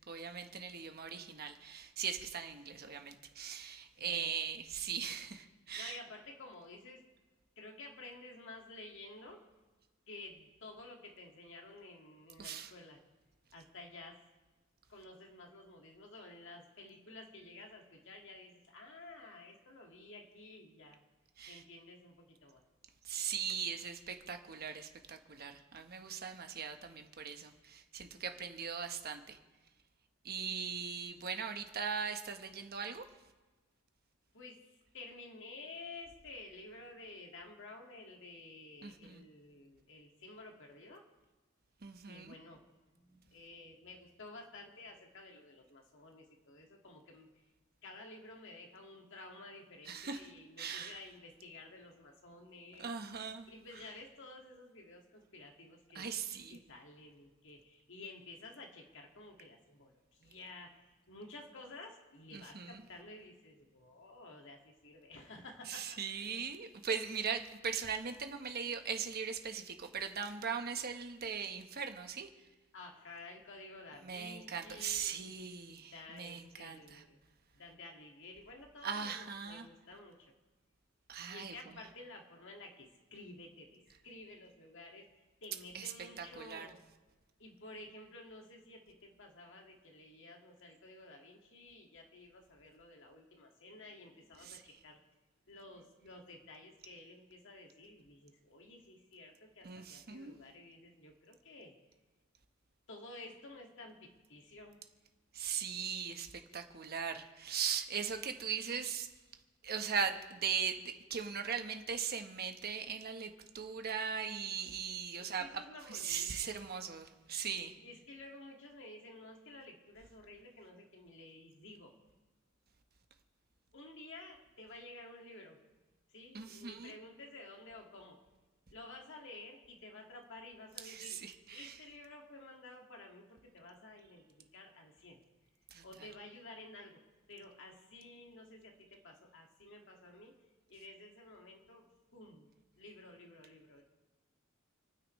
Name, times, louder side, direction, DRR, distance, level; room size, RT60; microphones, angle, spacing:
voice 1, 0.1-6.0 12.4-12.7 21.4-21.6 23.0-29.4 30.2-33.1 38.8-39.2 41.8-42.3 49.9-50.3 50.6-51.0 52.8-53.5 55.9-56.6 62.3-62.8 65.7-72.3 74.0-77.0 78.8-79.7 81.1-81.7 85.7-85.9 86.2-86.7 94.4-94.6 99.6-100.4 105.3-109.1 109.6-115.5 115.9-117.7 126.3-126.9 130.8-131.8 135.7-135.8, right 6 dB, 50° right, 6 dB, 1.1 m, -39 dB
voice 2, 4.0-4.4 5.8-7.0 7.6-9.4 10.1-13.0 13.5-14.2 14.9-21.0 21.5-22.6 34.3-41.0 42.1-42.6 42.9-47.3 47.8-52.9 53.5-56.1 56.5-66.2 72.7-75.2 75.9-77.2 77.5-80.3 81.3-86.8 87.4-95.0 95.5-101.7 102.9-104.8 105.4-105.5 115.2-116.9 117.8-121.9 123.7-125.6 126.1-128.2 128.7-131.2 131.5-135.2 135.8-137.0 137.3-140.3 140.7-141.9 142.1-142.5 142.8-143.8, left 2 dB, 65° left, 1 dB, 2.0 m, -52 dB
29.0 x 9.7 x 3.2 m, 1.2 s
head